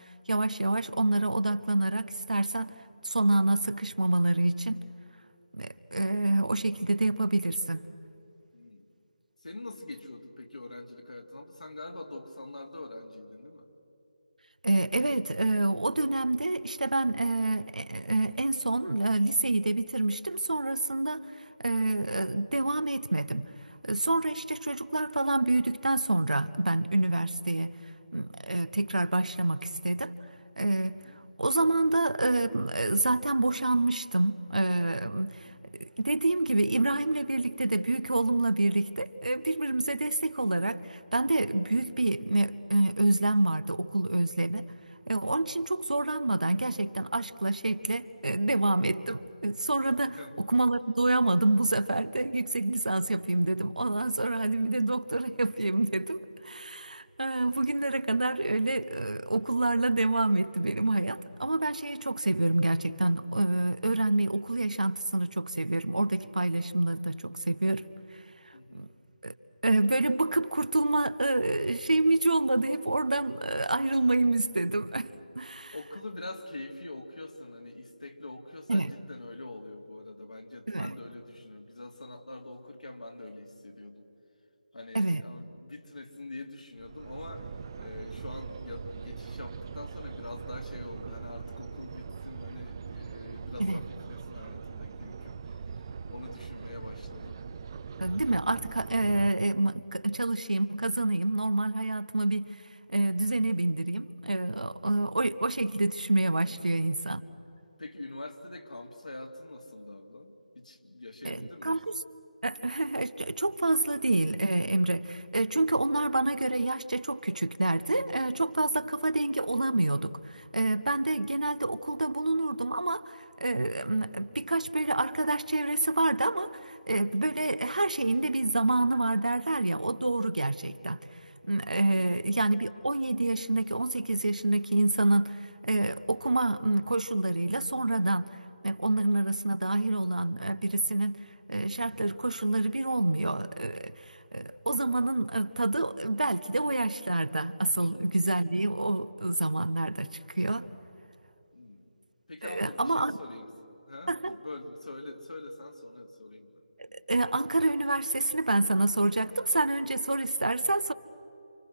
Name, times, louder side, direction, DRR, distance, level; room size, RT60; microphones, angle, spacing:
voice 1, 0.3-2.7 3.0-4.8 5.5-7.8 14.6-21.3 21.6-23.5 23.8-27.7 28.1-30.1 30.6-31.0 31.4-35.5 35.7-44.7 45.1-67.9 68.7-68.9 69.2-69.3 69.6-75.1 75.4-75.7 78.7-78.9 80.7-80.9 84.9-85.2 93.6-93.8 98.0-102.5 102.9-107.2 111.2-111.9 112.4-123.1 123.4-131.0 131.5-135.4 135.6-138.4 138.6-141.2 141.5-143.9 144.3-150.1 150.4-150.7 152.4-153.2 154.1-154.3 156.8-160.9, right 2 dB, 70° right, 14 dB, 1.0 m, -27 dB
voice 2, 8.5-8.9 9.4-13.7 31.0-31.2 35.4-35.6 45.8-45.9 50.0-50.3 58.7-58.9 68.5-68.9 74.0-74.3 75.7-84.0 84.7-95.5 96.1-97.4 106.4-106.7 107.8-111.8 118.7-119.0 131.9-132.3 147.8-148.1 151.5-151.9 152.3-153.5 153.9-156.6 156.9-157.0, left 2 dB, 70° left, 3 dB, 2.9 m, -44 dB
sound 1, 86.8-99.3, right 6 dB, 30° right, 0.7 m, -41 dB
29.0 x 26.5 x 6.3 m, 2.9 s
figure-of-eight pair, 155°, 4 cm